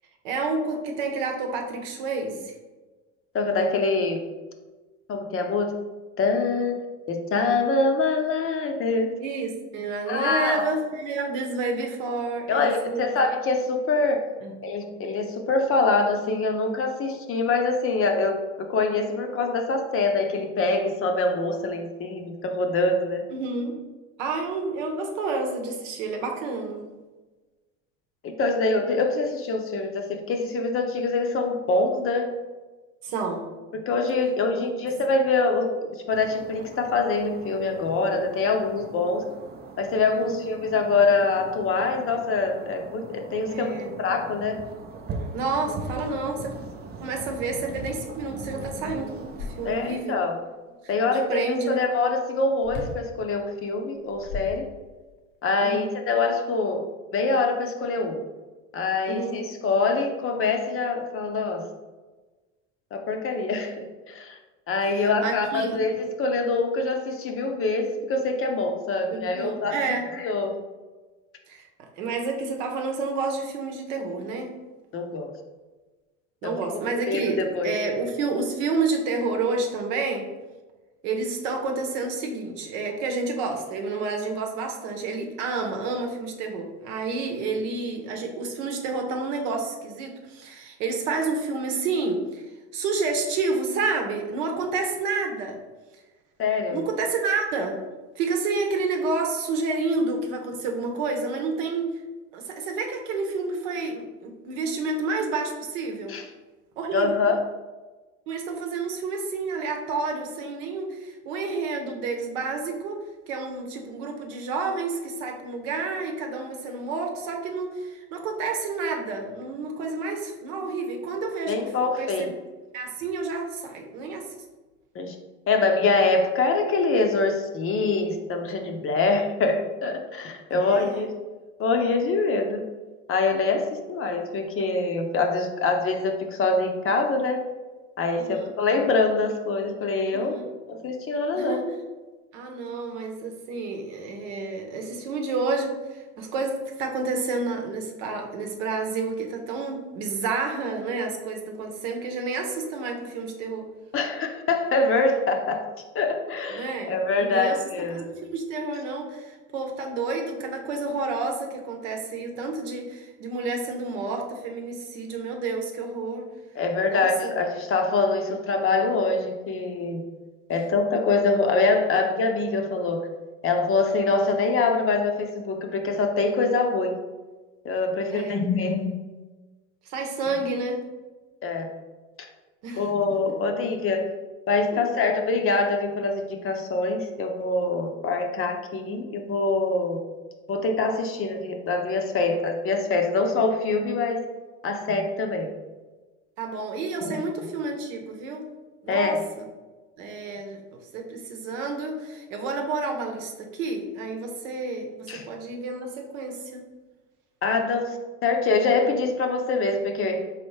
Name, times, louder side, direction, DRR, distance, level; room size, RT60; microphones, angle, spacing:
voice 1, 0.2-2.5 9.2-13.2 14.4-14.5 23.3-23.8 24.2-26.8 33.0-33.5 40.2-40.5 43.5-43.9 45.3-46.6 47.0-50.2 51.1-51.8 55.6-55.9 59.1-59.5 64.9-65.8 69.1-70.1 71.5-74.5 76.4-80.3 81.0-92.4 92.7-95.6 96.7-97.8 98.2-102.0 102.3-106.2 106.8-107.2 108.3-121.7 122.0-122.3 122.7-124.3 130.6-131.1 138.2-138.5 140.1-140.5 141.3-141.7 142.3-153.7 156.5-157.6 157.9-166.3 166.9-167.3 178.1-178.4 179.9-180.9 182.6-182.9 183.3-183.4 184.7-185.0 196.4-198.5 198.8-199.5 200.0-206.6, right 3 dB, 75° right, 3 dB, 0.9 m, -30 dB
voice 2, 3.3-4.2 5.1-5.7 6.2-6.8 7.1-9.1 10.1-10.7 12.5-14.2 14.6-23.2 28.2-32.3 33.7-35.7 36.1-39.3 39.8-44.6 49.6-50.3 50.9-54.7 55.4-56.8 57.1-58.2 58.7-61.6 62.9-63.8 64.1-64.3 64.7-69.7 70.1-70.5 74.9-75.3 76.4-76.6 76.9-77.7 96.4-96.8 106.1-106.2 106.9-107.4 121.5-122.3 124.9-125.1 125.5-131.1 131.6-132.6 133.1-137.4 138.0-140.3 140.7-141.6 153.9-155.6 155.9-158.0 166.6-170.0 170.5-173.1 173.4-177.0 177.6-178.9 181.4-181.7 182.8-184.1 184.5-190.0 190.5-194.2 194.6-195.5 197.0-197.2 198.9-199.2 205.1-205.2 207.4-208.0 208.2-210.2, left 3 dB, 35° left, 4 dB, 0.6 m, -24 dB
sound 1, 36.1-49.9, right 3 dB, 25° right, 0.5 m, -40 dB
sound 2, 48.1-48.2 48.6-50.1 52.6-53.1 53.9-55.1, left 3 dB, 80° left, 0.7 m, -37 dB
4.0 x 3.2 x 3.1 m, 1.2 s
hypercardioid pair, 80°, 37 cm